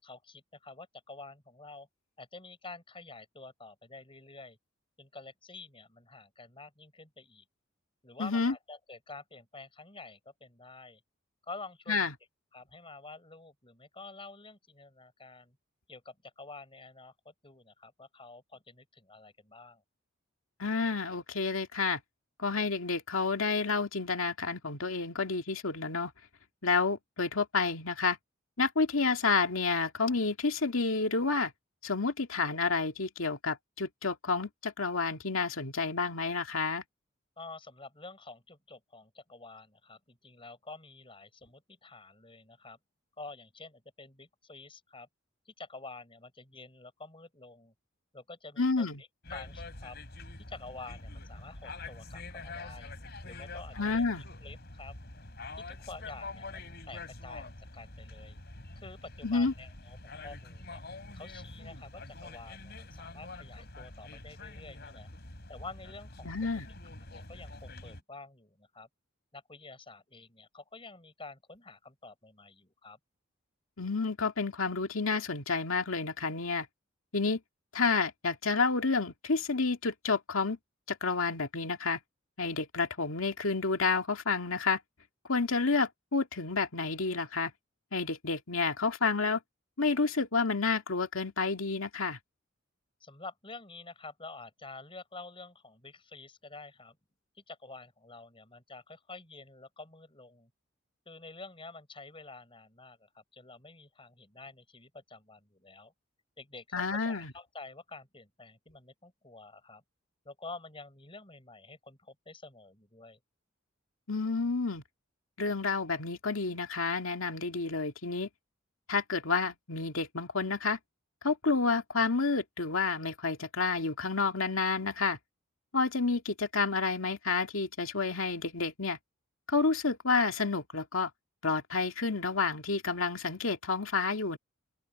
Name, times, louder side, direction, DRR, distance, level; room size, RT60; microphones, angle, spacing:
voice 1, 0.0-1.9 2.2-4.6 5.0-7.4 8.0-11.0 11.5-12.1 12.5-15.6 15.9-19.8 37.4-42.8 43.2-45.1 45.5-47.7 48.1-50.0 50.5-52.9 53.2-54.1 54.4-55.0 55.6-58.4 58.8-60.8 61.1-65.1 65.5-66.3 67.1-68.9 69.3-73.0 93.0-97.0 97.5-100.5 101.1-105.9 106.4-109.8 110.2-113.2, left 3 dB, 25° left, 7.2 m, -49 dB
voice 2, 8.2-8.5 11.9-12.1 20.6-22.0 22.4-26.1 26.6-28.2 28.6-31.5 31.8-36.8 48.6-49.0 53.8-54.2 59.2-59.5 66.3-66.7 73.8-76.7 77.1-77.4 77.7-80.6 80.9-82.0 82.4-84.8 85.3-87.5 87.9-89.4 89.8-92.2 106.7-107.3 114.1-114.8 115.4-118.3 118.9-120.8 121.2-125.2 125.7-129.0 129.5-131.1 131.4-134.4, left 4 dB, 90° left, 2.1 m, -30 dB
sound 1, 49.2-68.0, left 2 dB, 50° left, 4.3 m, -46 dB
open air
head